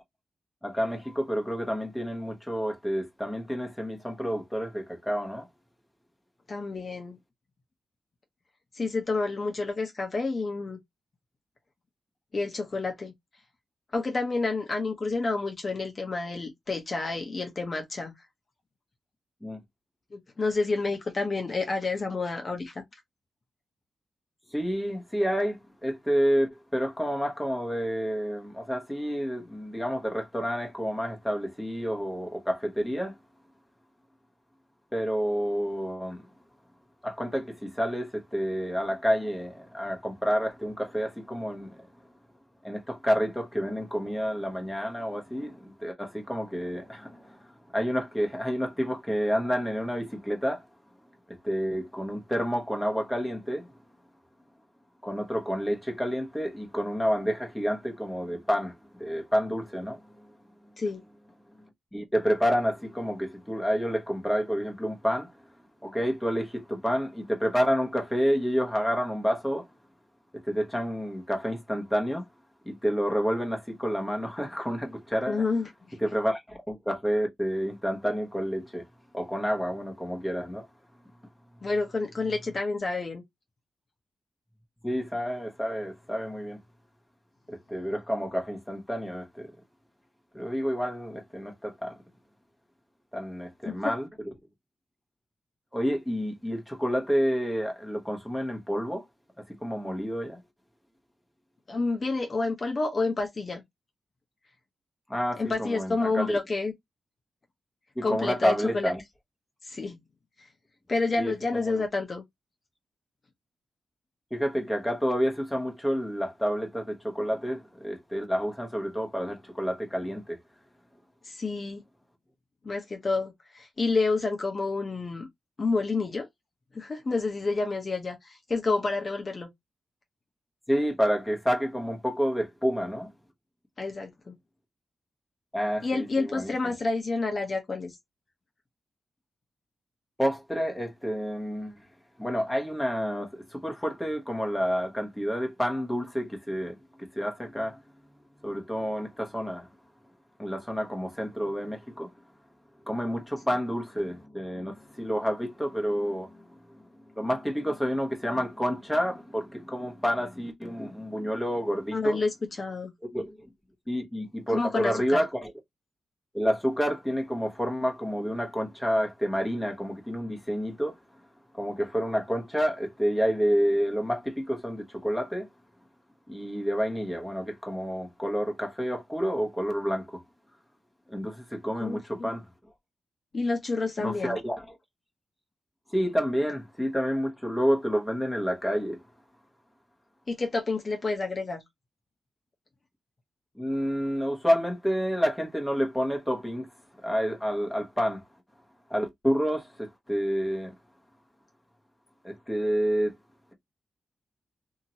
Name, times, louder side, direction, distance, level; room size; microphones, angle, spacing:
voice 1, 0.6-5.5 19.4-19.6 24.5-33.1 34.9-36.2 37.0-41.9 42.6-50.6 51.3-53.7 55.0-58.7 59.0-60.3 61.9-65.3 65.8-69.7 70.4-72.2 72.6-75.4 76.0-78.8 79.1-80.7 84.8-86.6 87.5-89.5 90.3-91.9 93.1-94.3 95.7-99.1 99.6-100.4 105.1-106.4 108.0-109.0 111.2-111.8 114.3-120.4 130.7-133.1 135.5-136.7 140.2-141.8 142.2-147.8 148.4-149.7 150.4-152.1 152.9-156.6 157.1-162.2 163.0-163.5 163.9-165.5 166.3-171.0 171.5-175.5 176.3-180.2 181.1-182.4 184.0-184.7 185.9-189.0 193.6-196.7 197.0-198.2 198.9-200.7 202.2-203.1, equal, 5° left, 1.0 m, -29 dB
voice 2, 6.5-7.2 8.7-10.8 12.3-13.1 13.9-18.1 20.1-22.8 60.8-61.0 75.3-75.7 81.6-83.2 93.6-93.9 101.7-103.6 105.4-106.7 108.0-108.9 109.6-110.0 110.9-112.2 121.2-121.8 122.6-125.3 125.6-126.3 126.7-129.5 133.8-134.4 135.8-137.9 161.9-162.3 162.6-162.9 164.5-165.2 181.8-182.3 183.3-184.4 190.3-191.6, left 3 dB, 40° left, 0.8 m, -29 dB
2.8 x 2.7 x 2.7 m
cardioid pair, 90°, 0 cm